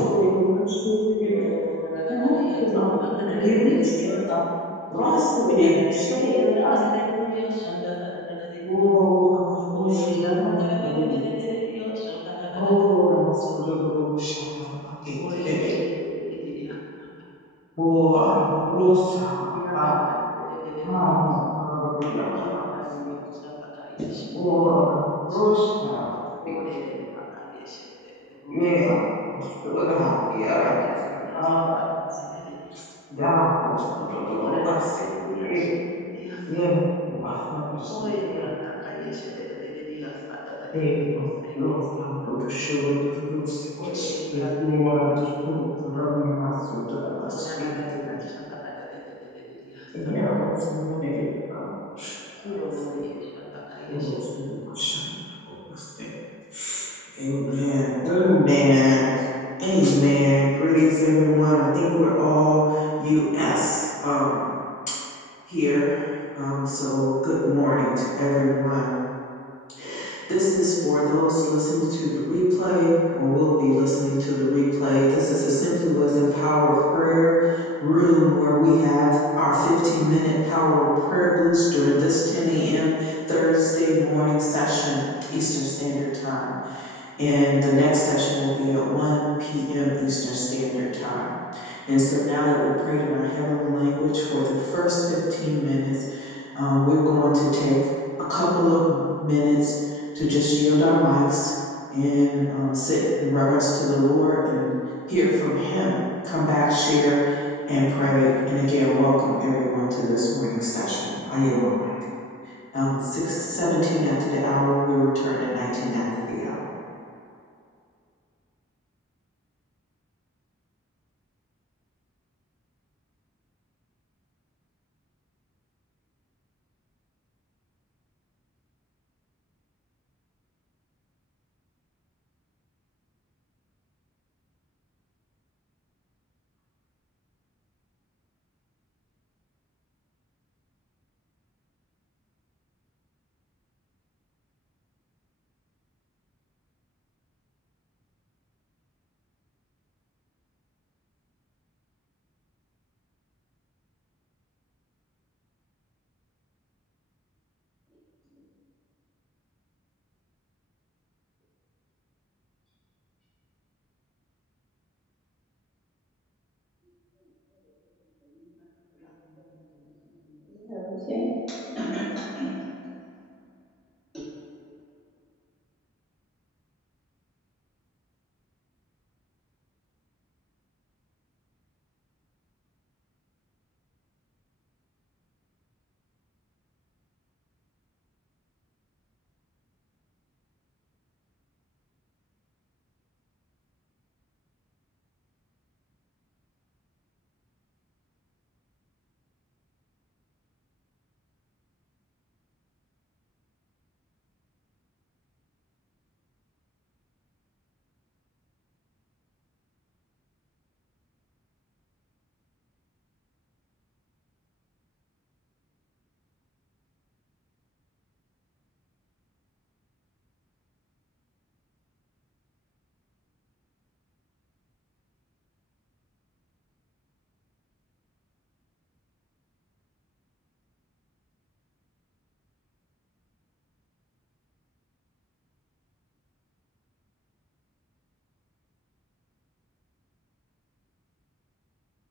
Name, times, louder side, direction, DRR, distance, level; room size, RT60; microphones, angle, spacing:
voice 1, 0.0-1.5 2.1-4.4 4.9-6.8 8.6-11.2 12.5-15.7 17.8-19.9 20.8-22.6 24.3-26.1 28.5-30.7 31.3-31.8 33.1-34.8 35.2-35.7 36.5-38.1 38.4-38.5 40.7-47.8 48.1-48.2 49.9-51.7 52.0-52.2 53.9-55.1 55.7-56.1 56.5-59.2 59.6-64.5 65.5-69.0 69.7-101.5 101.9-104.7 105.1-106.0 106.2-111.9 112.4-116.7, left 1 dB, 35° left, -10 dB, 0.8 m, -22 dB
voice 2, 1.2-4.3 5.5-8.9 9.7-12.7 13.1-13.2 13.5-13.6 15.2-17.1 18.7-18.8 19.3-21.2 22.4-24.2 25.3-25.4 26.4-29.0 30.5-31.4 31.8-32.7 34.4-35.7 35.9-36.5 37.9-41.6 43.8-45.1 45.5-45.7 47.3-50.1 52.4-54.2 54.8-54.9 57.2-57.7, left 1 dB, 80° left, -4 dB, 0.5 m, -32 dB
voice 3, 170.2-172.6 174.1-174.2, equal, ahead, -12 dB, 0.6 m, -32 dB
3.5 x 2.3 x 2.5 m, 2.5 s
head